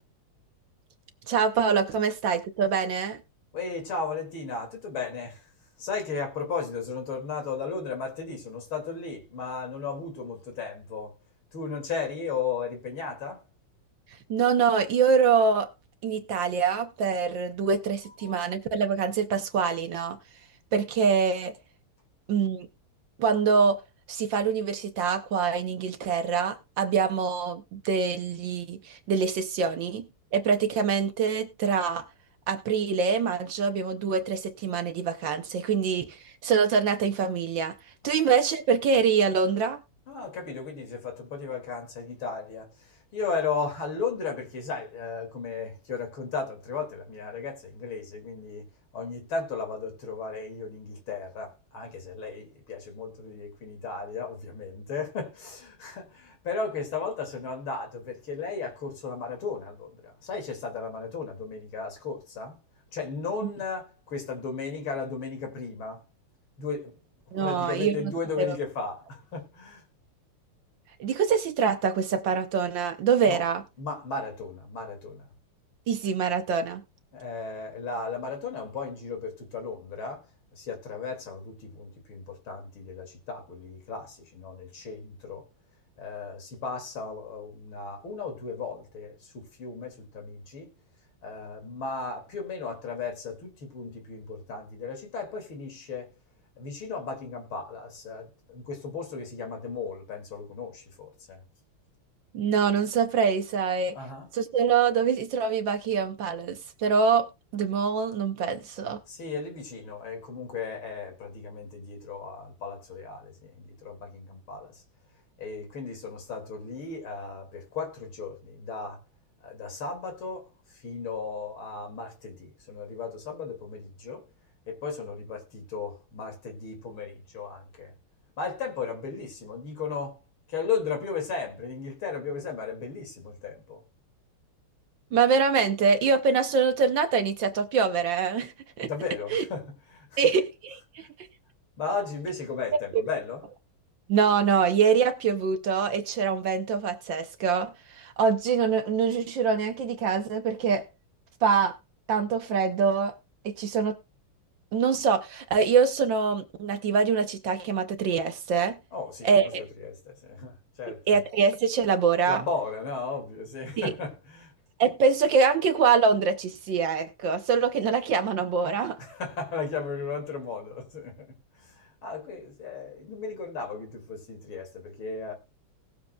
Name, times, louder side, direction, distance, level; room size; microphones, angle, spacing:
voice 1, 1.3-3.2 14.3-15.7 16.0-20.2 20.7-21.5 22.3-22.7 23.2-23.8 24.1-30.1 30.3-32.0 32.5-37.7 38.0-39.8 67.3-68.1 68.4-68.6 71.0-73.6 75.9-76.8 102.3-104.0 104.3-109.0 135.1-138.9 139.3-139.4 140.2-141.1 144.1-150.8 151.4-151.8 152.1-153.1 153.4-154.0 154.7-158.8 159.2-159.7 161.1-162.4 163.8-163.9 164.8-169.0, right 6 dB, 65° right, 1.4 m, -24 dB
voice 2, 3.5-5.5 5.8-11.1 11.5-13.4 18.2-18.4 40.1-48.6 48.9-62.6 62.9-66.0 66.6-67.0 67.4-69.8 73.3-73.4 73.8-75.3 77.1-80.3 80.6-85.4 86.0-90.7 91.2-96.1 96.6-101.4 103.9-104.3 109.1-114.8 115.4-119.0 119.4-120.4 120.7-124.2 124.7-127.9 128.4-130.2 130.5-133.8 138.8-140.2 141.0-141.1 141.8-143.4 158.9-159.3 159.8-161.1 162.3-164.5 169.0-171.3 171.6-175.3, left 5 dB, 65° left, 3.1 m, -35 dB
19.0 x 7.4 x 2.3 m
omnidirectional pair, 2.4 m